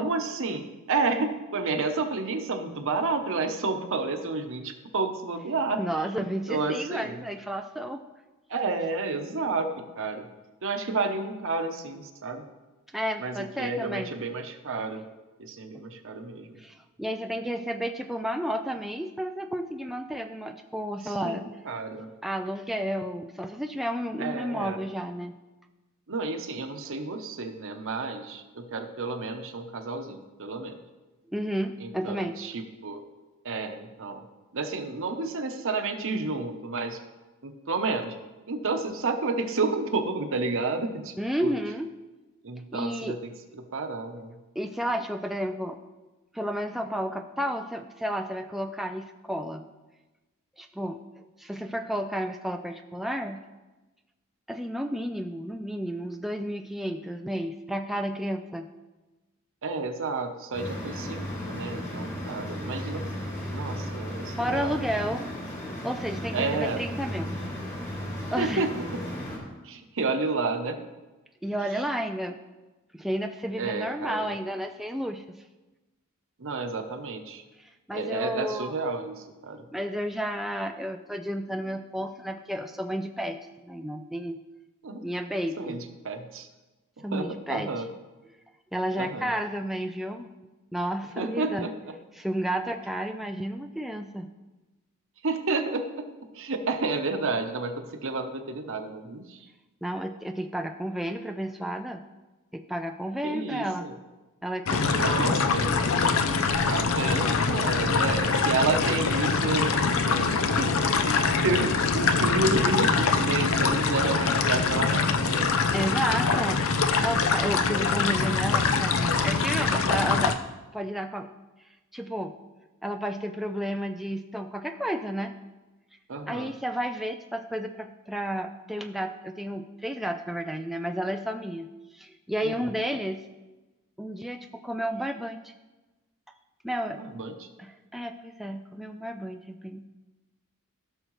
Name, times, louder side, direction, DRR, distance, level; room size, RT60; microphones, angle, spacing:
voice 1, 0.0-5.8 6.5-7.2 8.5-9.7 10.0-10.2 10.6-12.4 13.2-15.0 15.4-16.6 21.0-22.1 24.2-24.8 26.1-30.8 31.8-33.0 33.4-34.2 34.5-37.0 37.4-38.1 38.5-41.1 41.4-41.5 42.4-43.2 43.7-44.3 59.6-63.0 63.5-64.8 66.3-66.8 68.2-68.7 69.6-70.8 73.6-74.3 76.4-77.4 77.9-79.6 84.8-85.0 85.6-85.8 86.0-86.5 87.1-87.9 89.0-89.3 91.2-91.7 95.2-96.1 96.3-99.4 103.2-103.9 104.9-105.8 106.7-115.5 126.1-126.5 132.4-132.7 137.0-137.5, right 3 dB, 60° right, 6 dB, 0.9 m, -30 dB
voice 2, 5.8-8.0 12.9-14.1 15.7-15.8 16.6-21.4 22.2-25.3 31.3-32.4 41.2-41.9 42.7-43.2 44.6-45.8 46.3-49.7 50.6-53.4 54.5-58.7 64.3-65.3 65.8-67.4 68.3-68.6 71.4-72.4 72.9-75.2 77.6-78.8 79.7-84.4 85.0-85.8 87.0-87.8 88.7-90.3 90.7-91.7 92.1-94.3 99.8-102.0 102.5-103.9 104.4-105.4 115.7-116.6 117.0-120.4 120.7-121.3 121.9-122.3 122.8-125.3 126.3-133.2 134.0-135.5 136.6-137.0 137.6-139.8, equal, ahead, 5 dB, 0.3 m, -32 dB
room big fan, 60.5-69.4, equal, 35° left, 3.2 m, -35 dB
sound 1, 104.7-120.3, left 4 dB, 65° left, 0.6 m, -24 dB
15.5 x 6.5 x 3.1 m, 1.1 s
head